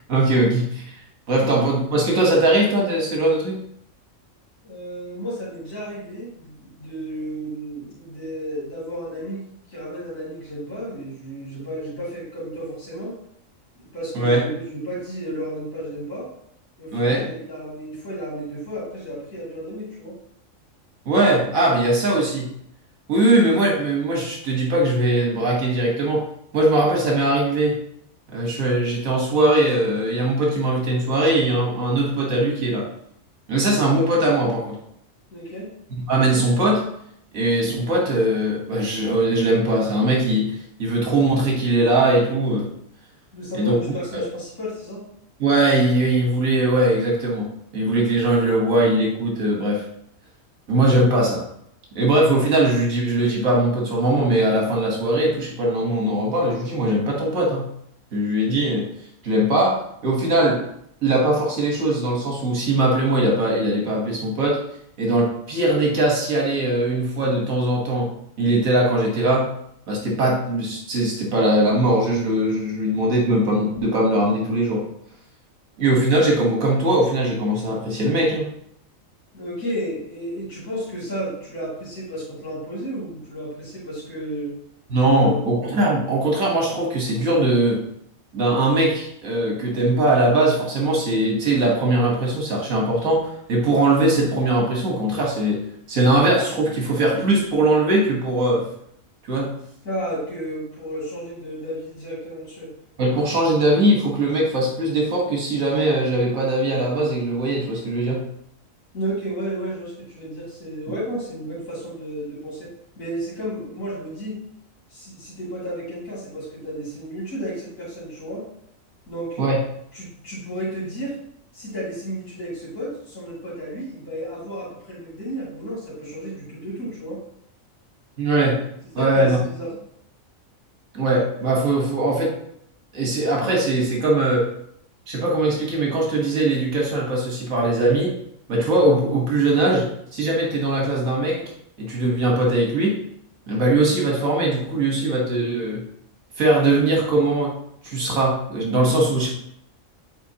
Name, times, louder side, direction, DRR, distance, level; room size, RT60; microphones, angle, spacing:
voice 1, 0.1-0.8 1.3-3.6 14.2-14.4 16.9-17.2 21.1-22.5 23.1-26.2 26.5-27.8 28.3-32.9 33.5-34.8 36.1-36.8 37.3-42.7 43.5-43.8 44.1-44.2 45.4-47.5 47.7-49.8 50.7-51.4 52.0-57.7 58.1-58.9 59.2-60.6 61.0-64.6 65.0-68.1 68.4-69.5 69.9-74.8 75.8-78.5 84.9-87.8 88.3-95.6 95.9-98.6 99.3-99.5 103.0-108.3 119.4-119.6 128.2-128.6 129.0-129.4 130.9-132.3 132.9-134.5 135.1-138.1 138.5-141.5 141.8-143.0 143.5-145.8 146.4-147.6 147.8-149.3, right 1 dB, 80° right, -1 dB, 1.8 m, -20 dB
voice 2, 4.6-13.2 13.8-16.3 16.8-20.2 35.3-35.8 43.3-45.1 79.3-84.5 85.1-85.5 99.8-102.7 108.9-114.4 114.9-118.5 119.1-119.4 119.9-121.2 121.5-127.2 129.0-129.8, right 1 dB, 75° left, -8 dB, 3.0 m, -32 dB
7.9 x 4.5 x 2.8 m, 0.70 s
omnidirectional pair, 1.4 m